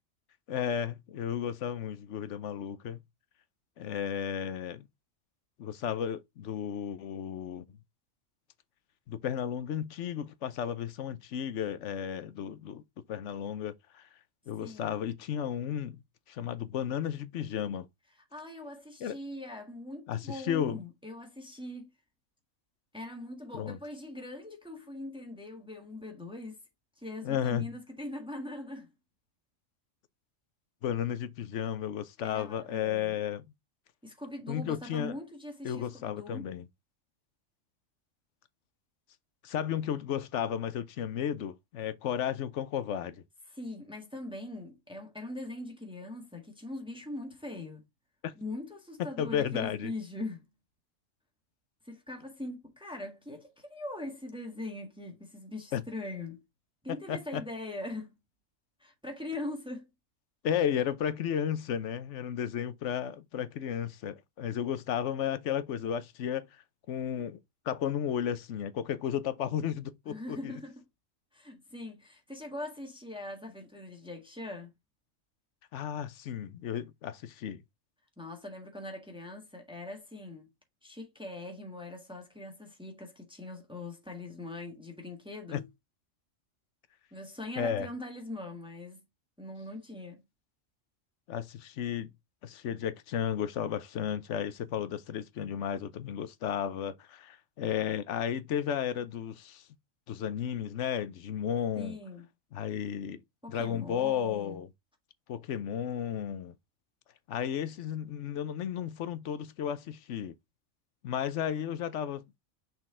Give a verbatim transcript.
É, eu gostava muito de Corrida Maluca. É, gostava do, do Pernalonga antigo, que passava a versão antiga é, do, do, do Pernalonga. Eu Sim. gostava. E tinha um chamado Bananas de Pijama. Ah, eu Era- assisti, é muito Assistiu? bom. Eu assisti, era muito bom. Pronto. Depois de grande que eu fui entender o b um, b dois, que é as Aham. vitaminas que tem na banana. Bananas de Pijama, eu Era gostava. bacana. É, um Scooby-Doo, que eu gostava tinha, muito de eu assistir gostava Scooby-Doo. também. Sabe um que eu gostava, mas eu tinha medo? É Coragem, o Cão Covarde. Sim, mas também é um- era um desenho de criança que tinha uns bichos muito feios. Muito É assustador aqueles verdade. bichos. Você ficava assim, tipo, cara, quem é que criou esse desenho aqui, com esses bichos estranhos? Quem teve essa ideia? Pra criança. É, e era para criança, né? Era um desenho para para criança. Mas eu gostava, mas aquela coisa, eu assistia com tapando um olho assim, aí qualquer coisa eu tapava os dois. Sim. Você chegou a assistir as aventuras de Jack Chan? Ah, sim, eu assisti. Nossa, eu lembro quando eu era criança, era assim, chiquérrimo, era só as crianças ricas que tinham os, os talismãs de brinquedo. Meu sonho era ter É, um talismã, mas não, não tinha. assisti, assisti Jack Chan, gostava bastante. Aí você falou das Três Espiãs Demais, eu também gostava. É, aí teve a era dos, dos animes, né? Digimon, Sim, aí Dragon Pokémon. Ball, Pokémon. Aí esses eu não- nem não foram todos que eu assisti. Mas aí eu já estava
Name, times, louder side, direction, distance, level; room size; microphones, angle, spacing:
voice 1, 0.5-3.0 3.8-4.8 5.6-7.6 9.1-12.8 13.1-14.1 14.5-16.0 16.3-17.9 19.0-19.2 20.1-20.8 23.5-23.8 27.2-27.7 30.8-33.4 34.5-35.2 35.6-36.7 39.4-43.2 48.2-48.3 49.2-49.9 55.7-55.8 57.1-57.4 60.4-67.4 67.7-70.6 75.7-77.6 85.5-85.6 87.6-87.9 91.3-92.1 92.4-99.7 100.1-102.0 102.5-103.2 103.5-104.7 105.3-106.5 107.3-110.3 111.0-112.4, left 9 dB, 70° left, 1.0 m, -33 dB
voice 2, 14.6-15.0 18.3-21.9 22.9-26.6 27.0-28.9 32.2-33.2 34.0-36.5 43.5-47.8 48.4-50.5 51.8-56.4 56.8-58.1 58.8-59.9 70.1-70.8 71.3-74.7 78.2-80.5 80.8-85.7 87.1-89.0 89.4-90.2 101.8-102.2 103.4-104.6, left 2 dB, 5° right, 1.4 m, -41 dB
6.3 x 4.1 x 3.7 m
omnidirectional pair, 1.3 m